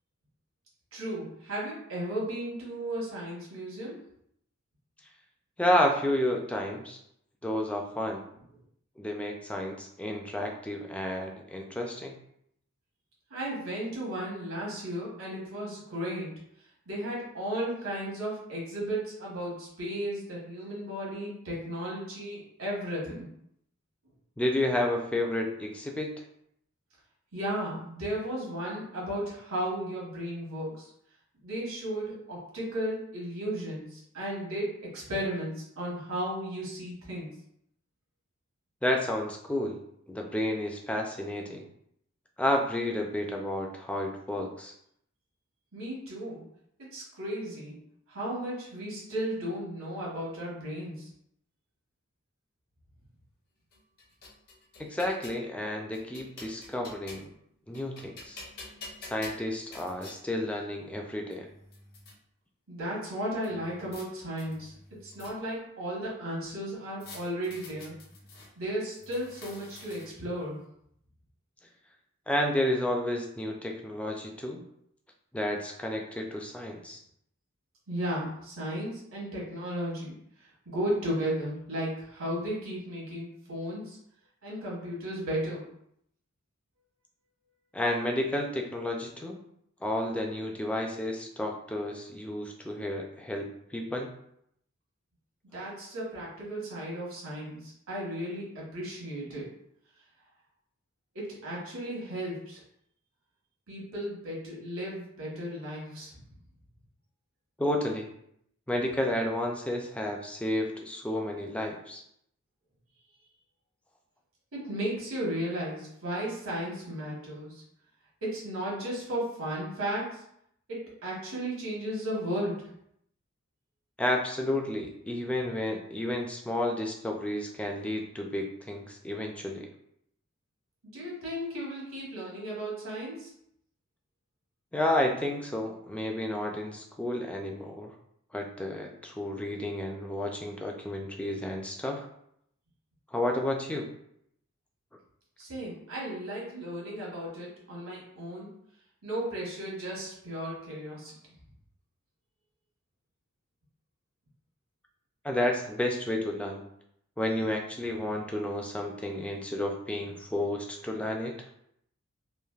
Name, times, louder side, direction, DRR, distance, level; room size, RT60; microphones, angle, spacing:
voice 1, 0.9-4.0 13.3-16.3 16.9-23.3 27.3-30.9 31.4-37.3 45.7-46.4 46.8-47.8 48.1-51.1 62.7-64.7 65.0-67.9 68.6-70.6 77.9-84.0 84.4-85.7 95.4-99.5 101.1-102.6 103.7-106.1 114.5-117.6 118.2-120.2 120.7-122.6 130.8-133.3 145.4-148.5 149.0-151.1, right 1 dB, 75° right, -5 dB, 1.2 m, -35 dB
voice 2, 5.6-7.0 7.4-8.2 9.0-12.2 24.4-26.1 38.8-39.8 40.1-41.7 42.4-44.7 54.8-57.3 57.7-58.4 59.1-61.5 72.3-74.6 75.3-77.0 87.7-89.4 89.8-94.1 107.6-108.1 108.7-112.0 124.0-129.7 134.7-137.9 138.3-142.0 143.1-143.9 155.2-156.6 157.2-161.3, left 1 dB, 5° left, 1 dB, 0.3 m, -31 dB
sound 1, 53.7-55.4 55.9-57.4 57.7-60.2 60.9-61.0 61.3-62.1 63.4-64.1 64.4-65.6 67.0-68.5 69.0-70.3, left 3 dB, 50° left, 0.7 m, -48 dB
3.2 x 2.5 x 2.3 m, 0.73 s
head